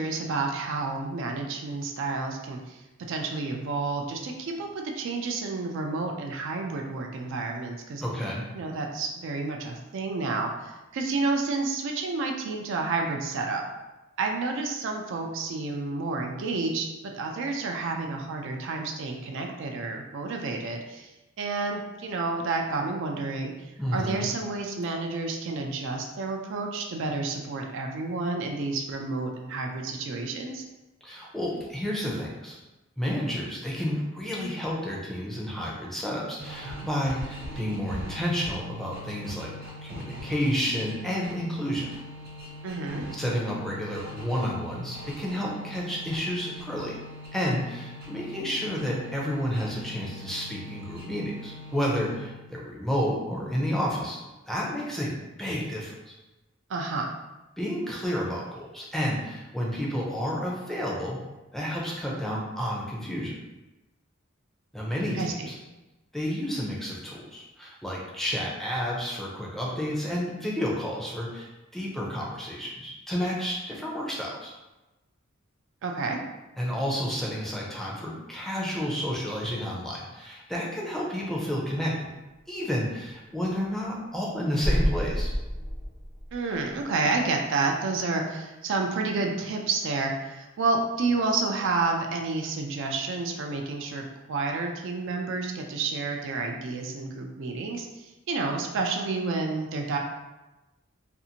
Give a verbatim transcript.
curious about how management styles can potentially evolve just to keep up with the changes in remote and hybrid work environments because Okay. you know that's very much a thing now because you know since switching my team to a hybrid setup, I've noticed some folks seem more engaged but others are having a harder time staying connected or motivated. And you know that got me wondering, are there Hmm. some ways managers can adjust their approach to better support everyone in these remote and hybrid situations? Well, here's the things. Managers, they can really help their teams in hybrid setups by being more intentional about things like communication and inclusion. Mm-hmm. Setting up regular one-on-ones, it can help catch issues early and making sure that everyone has a chance to speak in group meetings, whether they're remote or in the office. That makes a big difference. Uh-huh. Being clear about goals and when people are available, that helps cut down on confusion. Now, many I see. teams, they use a mix of tools like chat apps for quick updates and video calls for deeper conversations to match different work styles. Okay. And also setting aside time for casual socializing online. That can help people feel connected, even when they're not all in the same place. Mm, okay, I get that. Those are some pretty good tips there. Well, do you also have any suggestions for making sure quieter team members get to share their ideas in group meetings? You know, especially when they're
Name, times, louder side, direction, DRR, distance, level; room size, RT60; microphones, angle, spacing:
voice 1, 0.0-2.8 3.1-8.0 8.5-13.6 14.2-21.1 21.4-23.5 23.9-30.6 42.6-43.1 56.7-57.1 65.1-65.5 75.8-76.2 86.3-100.0, right 3 dB, 65° right, 2 dB, 0.4 m, -30 dB
voice 2, 8.0-8.4 23.8-24.3 31.0-32.6 33.0-39.5 39.8-41.9 43.1-47.0 47.3-54.2 54.5-56.2 57.6-61.2 61.5-63.4 64.7-65.6 66.1-74.5 76.6-82.1 82.5-85.3, equal, ahead, -4 dB, 0.5 m, -30 dB
sound 1, 36.4-52.5, left 1 dB, 45° right, 0.8 m, -42 dB
sound 2, 84.6-86.8, equal, 75° left, 0.8 m, -28 dB
2.6 x 2.4 x 2.8 m, 1.0 s
head